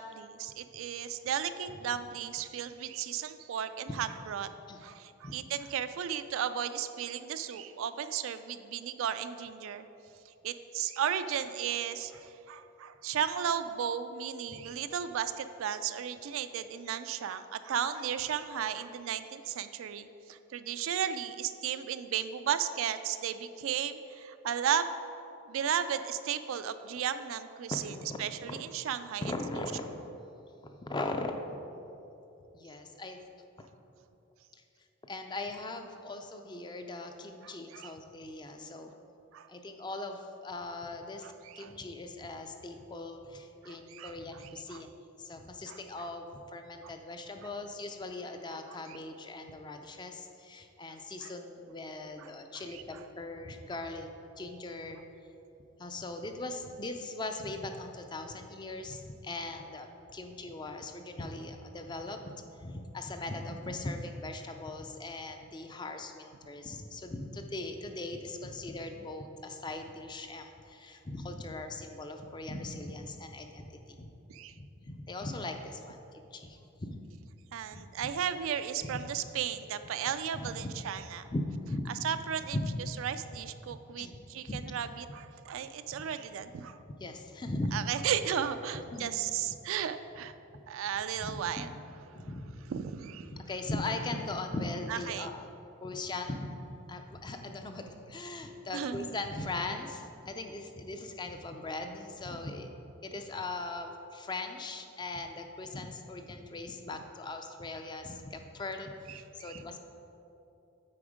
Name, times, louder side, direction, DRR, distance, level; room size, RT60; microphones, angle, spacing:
voice 1, 0.0-4.5 4.8-9.9 10.4-24.9 25.5-27.9 28.2-29.2 29.6-29.7 37.4-37.9 39.3-39.5 41.2-41.7 43.6-44.8 45.7-45.8 46.8-46.9 47.4-47.5 51.2-51.3 52.2-52.3 52.7-52.8 74.3-74.5 77.5-81.3 82.0-82.6 83.0-86.8 87.7-90.3 90.7-91.7 92.1-92.3 92.7-93.3 94.9-95.3 98.7-99.1 109.1-109.8, right 8 dB, 70° right, 11 dB, 0.3 m, -35 dB
voice 2, 27.7-28.7 29.2-29.9 30.8-31.6 32.5-33.2 33.6-33.7 35.1-38.9 39.5-44.9 45.2-54.1 54.4-55.0 55.8-62.2 62.6-74.1 74.5-77.0 77.7-78.1 78.8-79.0 80.3-80.7 81.3-81.9 82.5-83.0 84.0-84.2 84.5-84.7 87.0-87.8 88.9-89.1 91.2-91.4 92.1-92.6 93.3-95.5 95.8-96.5 96.9-102.7 103.0-109.8, left 2 dB, 20° left, 5 dB, 0.4 m, -39 dB
8.6 x 4.3 x 4.9 m, 2.9 s
head